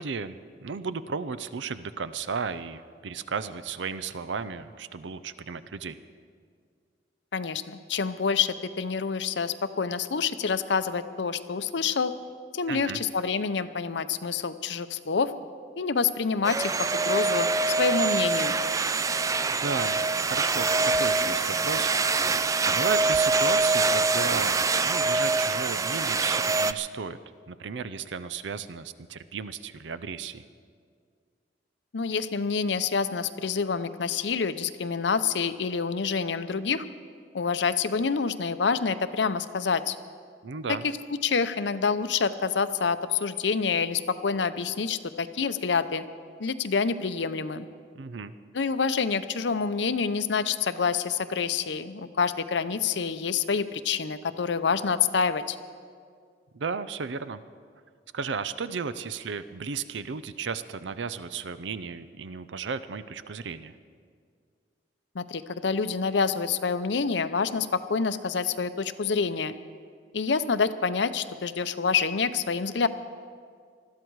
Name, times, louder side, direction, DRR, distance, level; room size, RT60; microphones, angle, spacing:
voice 1, 0.0-6.0 12.7-13.0 19.6-21.9 22.2-27.2 27.5-30.5 40.4-40.8 47.9-48.3 56.5-57.4 58.1-63.7, right 5 dB, 85° right, 14 dB, 0.6 m, -34 dB
voice 2, 7.3-12.1 12.5-15.3 15.8-17.5 17.8-18.6 31.9-36.8 37.3-40.0 40.8-40.9 41.2-46.0 46.4-47.7 48.5-55.6 65.1-69.5 70.1-72.9, left 5 dB, 75° left, 12 dB, 0.7 m, -27 dB
sound 1, 16.4-26.7, right 3 dB, 20° right, 0.3 m, -25 dB
20.5 x 13.0 x 4.7 m, 2.1 s
head